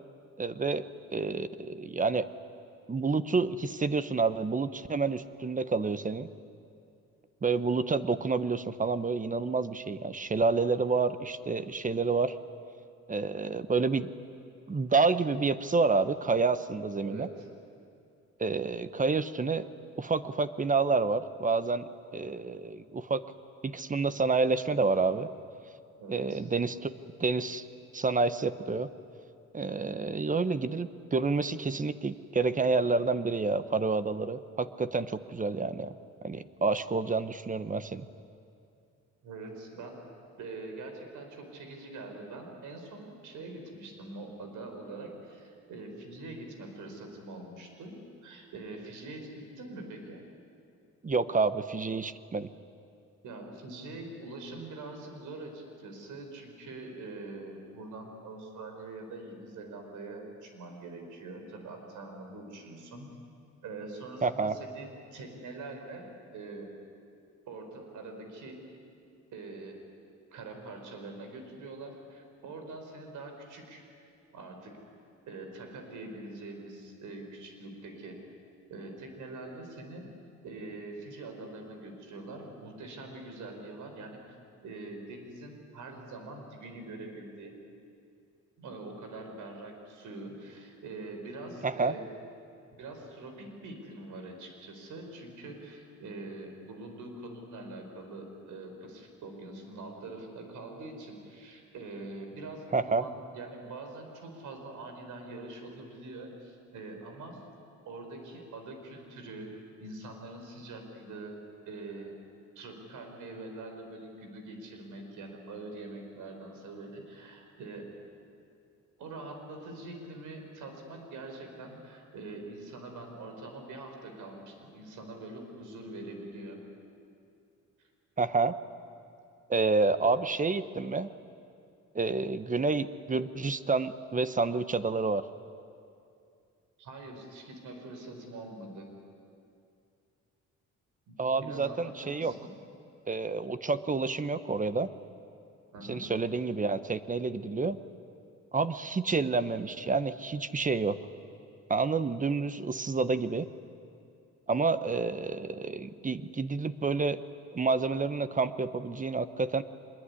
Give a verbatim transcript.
E, ve e, yani bulutu hissediyorsun abi. Bulut hemen üstünde kalıyor senin. Böyle buluta dokunabiliyorsun falan, böyle inanılmaz bir şey. Yani şelaleleri var, işte şeyleri var. E, böyle bir dağ gibi bir yapısı var abi. Kaya aslında zemine. Evet. E, kaya üstüne ufak ufak binalar var. Bazen e, ufak bir kısmında sanayileşme de var abi. Evet. E, deniz tu- deniz sanayisi yapılıyor. E, öyle gidilip görülmesi kesinlikle gereken yerlerden biri ya Faroe Adaları. Hakikaten çok güzel yani. Hani aşık olacağını düşünüyorum ben senin. Evet, ben e, gerçekten çok çekici geldi. Ben en son şeye gitmiştim o ada olarak. E, Fiji'ye gitme fırsatım olmuştu. E, Fiji'ye hiç gittin mi peki? Yok abi, Fiji'ye hiç gitmedim. Ya Fiji'ye ulaşım birazcık zor açıkçası. Çünkü e, buradan Avustralya'ya ya da Yeni Zelanda'ya uçman gerekiyor. Tabii aktarmalı uçuyorsun. E, sonrasında Haha. seni teknelerle e, orada aradaki e, kara parçalarına götürüyorlar. Oradan seni daha küçük artık e, taka diyebileceğimiz e, küçüklükteki e, teknelerle seni e, Fiji adalarına götürüyorlar. Muhteşem bir güzelliği var. Yani e, denizin her zaman dibini görebildiğin e, o kadar berrak suyu. E, biraz Haha. e, biraz tropik bir iklim var açıkçası. Çünkü e, bulunduğu konumla alakalı e, Pasifik Okyanusu'nun alt tarafında kaldığı için e, biraz Haha. ılıman, yani bazen çok fazla aniden yağış olabiliyor. E, ama oradaki ada kültürü, insanların sıcaklığı, e, tropikal meyvelerle böyle günü geçirmek, yani ağır yemeklerdense böyle e, o rahatlatıcı iklimi tatmak gerçekten e, insana, ben ortalama bir hafta kalmıştım, insana böyle huzur verebiliyor. Haha. Ee, abi şeye gittin mi? Ee, Güney Gürcistan ve Sandviç Adaları var. Hayır, hiç gitme fırsatım olmadı. Abi Biraz zaten anlatır şey mısın? yok. Ee, uçakla ulaşım yok oraya da. Hı Senin hı. söylediğin gibi yani tekneyle gidiliyor. Abi hiç ellenmemiş. Yani hiçbir şey yok. Anladın mı? Dümdüz ıssız ada gibi. Ama ee, gi- gidilip böyle malzemelerinle kamp yapabileceğin hakikaten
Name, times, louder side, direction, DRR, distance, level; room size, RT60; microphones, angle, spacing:
voice 1, 0.4-0.8 1.1-2.3 2.9-6.3 7.4-12.3 13.1-14.1 14.7-17.3 18.4-19.6 20.0-23.2 23.6-25.3 26.1-26.9 27.2-27.7 27.9-28.9 29.5-35.9 36.2-38.0 51.0-52.5 64.2-64.6 91.6-91.9 102.7-103.0 128.2-128.5 129.5-131.1 131.9-135.2 141.2-142.3 143.1-144.9 145.9-147.8 148.5-151.0 151.7-153.5 154.5-157.2 157.5-159.6, right 4 dB, 25° right, 14 dB, 1.0 m, -29 dB
voice 2, 17.0-17.5 26.0-26.4 39.2-40.0 40.4-50.2 53.2-63.1 63.6-66.7 67.4-68.6 69.3-69.8 70.3-73.8 74.3-74.8 75.3-78.2 78.7-80.0 80.4-84.2 84.6-87.5 88.6-92.0 92.7-107.4 107.8-109.5 109.8-111.4 111.7-112.1 112.5-117.9 119.0-126.6 127.8-127.9 136.8-138.9 141.1-142.5 145.7-146.1, right 2 dB, 80° right, 5 dB, 4.9 m, -44 dB
24.5 x 21.5 x 9.8 m, 2.5 s
cardioid pair, 90°, 30 cm